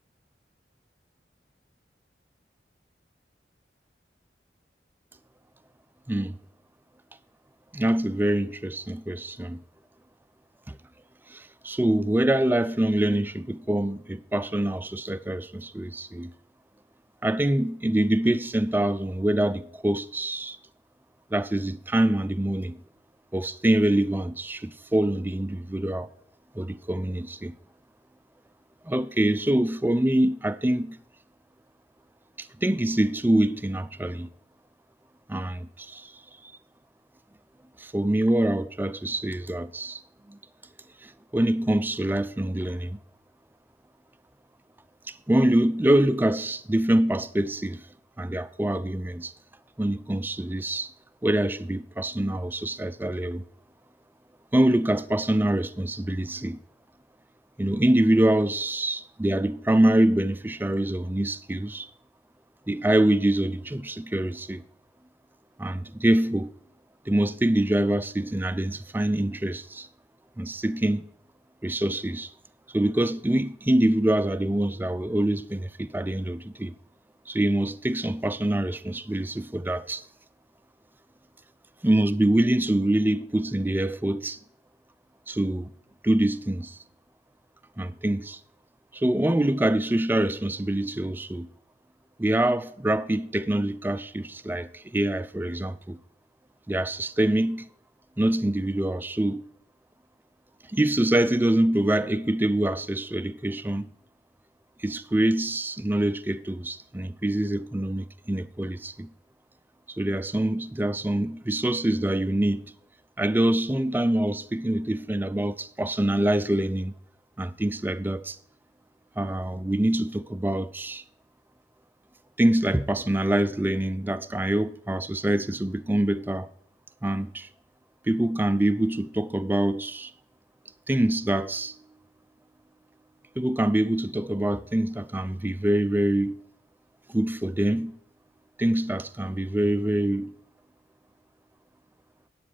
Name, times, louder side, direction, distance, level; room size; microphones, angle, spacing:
voice 1, 7.7-9.6 10.7-10.8 11.3-16.3 17.2-20.6 21.3-22.8 23.3-26.1 26.5-27.5 28.8-31.0 32.4-34.3 35.3-36.1 36.4-36.5 37.8-40.0 40.3-40.4 41.0-43.0 45.1-47.8 48.2-49.3 49.8-50.9 51.2-53.4 54.5-56.6 57.6-61.9 62.7-64.6 65.6-66.5 67.1-69.9 70.4-71.1 71.6-72.3 72.7-76.7 77.3-80.0 81.8-84.4 85.3-85.7 86.0-86.8 87.8-88.4 88.9-91.5 92.2-96.0 96.7-97.7 98.2-99.4 100.7-103.9 104.8-109.1 109.9-112.6 113.2-117.0 117.4-118.4 119.2-121.0 122.4-126.5 127.0-127.5 128.1-130.1 130.9-131.7 133.4-136.3 137.1-138.0 138.6-140.3, right 1 dB, 10° right, 0.4 m, -25 dB
9.8 x 8.5 x 4.8 m
head